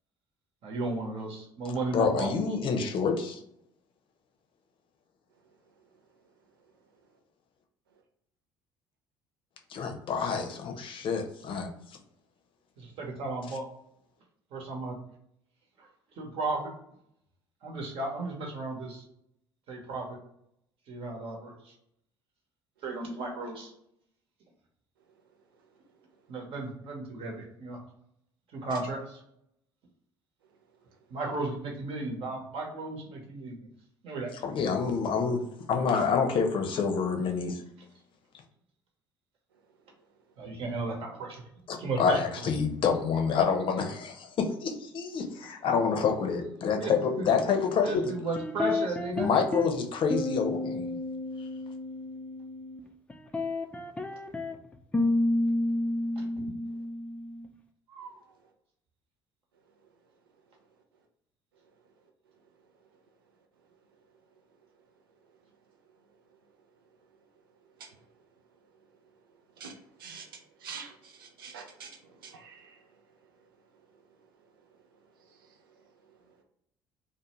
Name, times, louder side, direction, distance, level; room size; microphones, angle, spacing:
voice 1, 0.6-2.4 12.8-13.6 14.5-15.0 15.8-15.9 16.2-16.7 17.6-19.0 19.7-20.2 20.9-21.7 22.8-23.7 26.3-27.8 28.5-29.2 31.1-33.7 34.0-34.3 40.4-41.4 41.8-42.5 46.8-46.9 47.2-47.3 47.8-49.3 56.2-56.4 57.9-58.2, right 3 dB, 55° right, 0.9 m, -35 dB
voice 2, 1.9-3.4 9.7-11.7 34.4-35.4 35.7-37.6 41.7-48.1 49.1-51.0, left 5 dB, 50° left, 0.6 m, -27 dB
sound 1, 48.4-49.8 50.1-52.8 53.1-57.5, left 2 dB, 10° left, 0.3 m, -31 dB
voice 3, 70.6-72.8, right 5 dB, 90° right, 0.4 m, -45 dB
2.5 x 2.0 x 3.0 m
hypercardioid pair, 60°, 11 cm